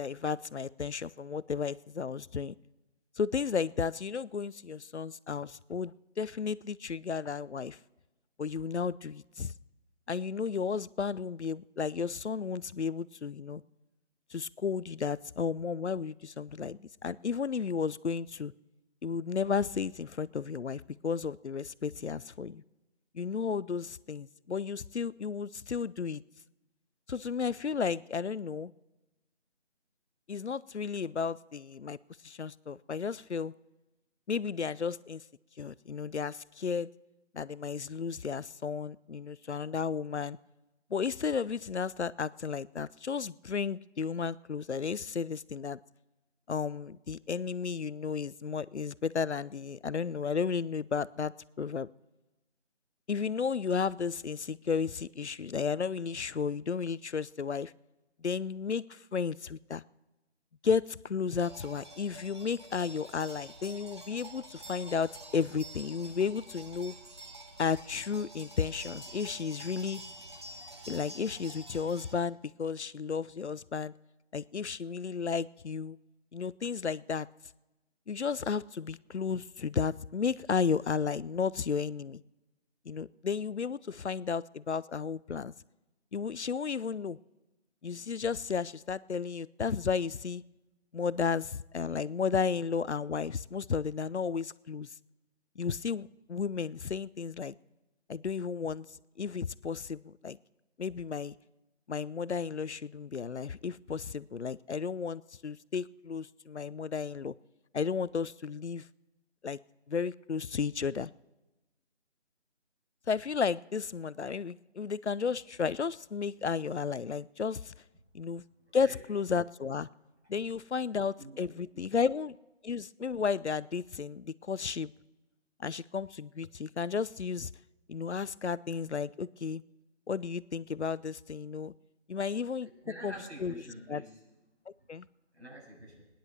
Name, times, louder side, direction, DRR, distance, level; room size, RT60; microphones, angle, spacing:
voice 1, 0.0-2.6 3.2-7.8 8.4-9.5 10.1-13.6 14.3-18.5 19.0-22.6 23.1-26.2 27.1-28.7 30.3-32.0 32.2-33.5 34.3-35.2 35.6-36.9 37.3-40.4 40.9-45.8 46.5-51.9 53.1-57.7 58.2-59.8 60.6-66.9 67.6-70.0 70.9-73.9 74.3-76.0 76.3-77.3 78.1-82.2 82.9-85.5 86.1-87.2 87.8-90.4 90.9-94.9 95.6-97.6 98.1-98.9 99.2-100.4 100.8-101.3 101.9-107.3 107.7-108.9 109.4-109.6 109.9-111.1 113.1-117.7 118.1-118.4 118.7-119.9 120.3-122.4 122.6-124.9 125.6-127.5 127.9-129.6 130.1-131.7 132.1-132.7 133.0-133.1 133.4-133.5 133.9-134.0 134.7-135.1, left 6 dB, 70° left, 20 dB, 0.5 m, -33 dB
Flock of sheep, 61.4-72.1, right 1 dB, 25° right, 1.5 m, -48 dB
voice 2, 132.8-134.1 135.3-136.0, equal, 65° right, -2 dB, 7.0 m, -46 dB
19.0 x 10.0 x 6.9 m, 1.1 s
figure-of-eight pair, 160°, 36 cm